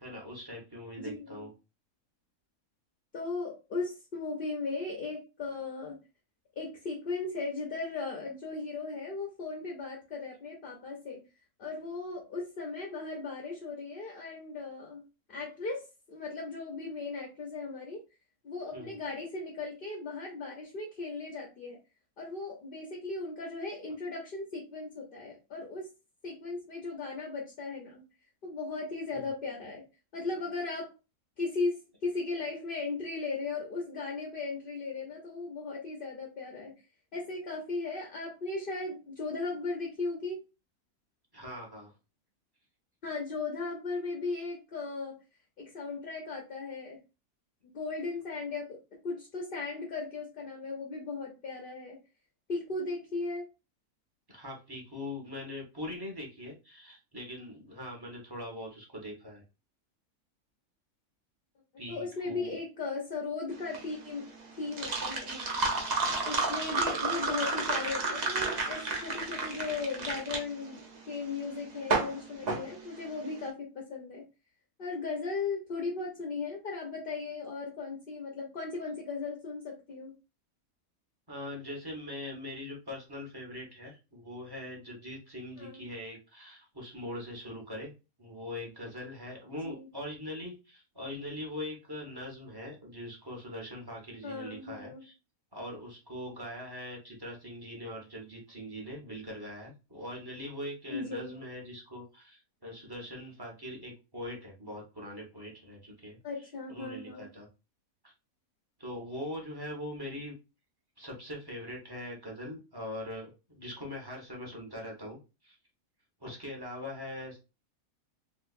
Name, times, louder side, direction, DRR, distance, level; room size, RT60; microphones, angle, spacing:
voice 1, 0.0-1.5 18.7-19.0 29.1-29.3 41.3-41.9 54.3-59.4 61.8-62.6 81.3-87.9 88.2-95.1 95.5-106.2 106.7-107.5 108.0-108.1 108.8-110.3 111.0-115.6 116.2-117.4, left 1 dB, 20° right, -2 dB, 1.0 m, -42 dB
voice 2, 1.0-1.5 3.1-6.0 6.6-11.2 11.6-15.0 15.3-18.0 18.4-21.8 22.2-25.9 26.2-28.0 28.4-29.8 30.1-30.9 31.4-36.7 37.1-40.5 43.0-45.2 45.6-47.0 47.7-48.8 49.0-52.0 52.5-53.5 61.9-64.2 64.6-65.6 66.2-74.2 74.8-80.1 85.6-85.8 89.6-89.9 94.2-95.0 100.9-101.4 106.2-107.3, left 3 dB, 50° left, 0 dB, 0.7 m, -37 dB
sound 1, 63.5-73.4, right 3 dB, 45° right, 0.6 m, -32 dB
3.2 x 3.0 x 2.4 m, 0.29 s
omnidirectional pair, 1.5 m